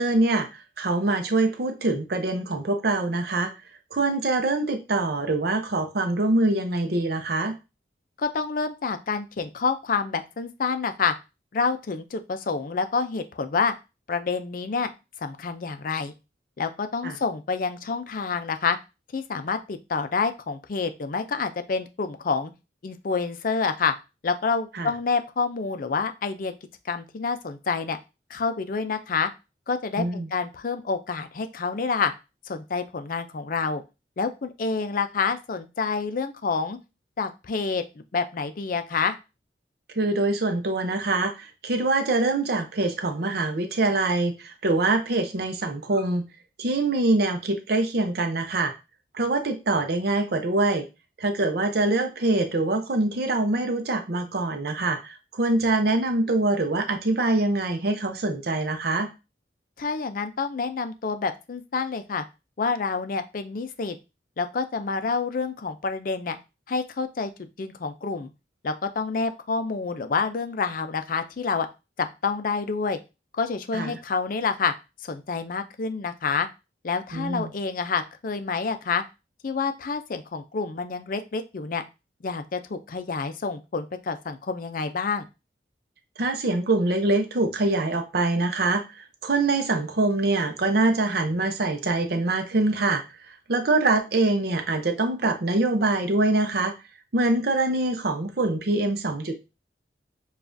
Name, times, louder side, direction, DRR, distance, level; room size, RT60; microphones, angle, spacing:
voice 1, 0.0-3.5 3.9-7.5 17.0-17.2 24.7-24.9 30.0-30.3 39.9-46.3 46.6-48.7 49.1-50.9 51.2-59.1 73.7-74.0 77.1-77.5 86.2-96.7 97.1-99.3, right 2 dB, 60° right, 5 dB, 0.6 m, -24 dB
voice 2, 8.2-11.1 11.5-13.7 14.1-14.9 15.2-16.1 16.6-18.8 19.1-22.5 22.8-23.9 24.2-26.5 26.9-28.0 28.3-29.3 29.7-32.1 32.5-33.8 34.2-36.8 37.2-39.1 59.8-62.2 62.6-64.0 64.4-66.4 66.7-67.3 67.6-68.3 68.6-71.7 72.0-73.0 73.4-74.7 75.0-76.5 76.8-79.0 79.4-81.8 82.2-85.3, left 5 dB, 50° left, 9 dB, 0.4 m, -28 dB
6.9 x 2.4 x 2.6 m, 0.27 s
head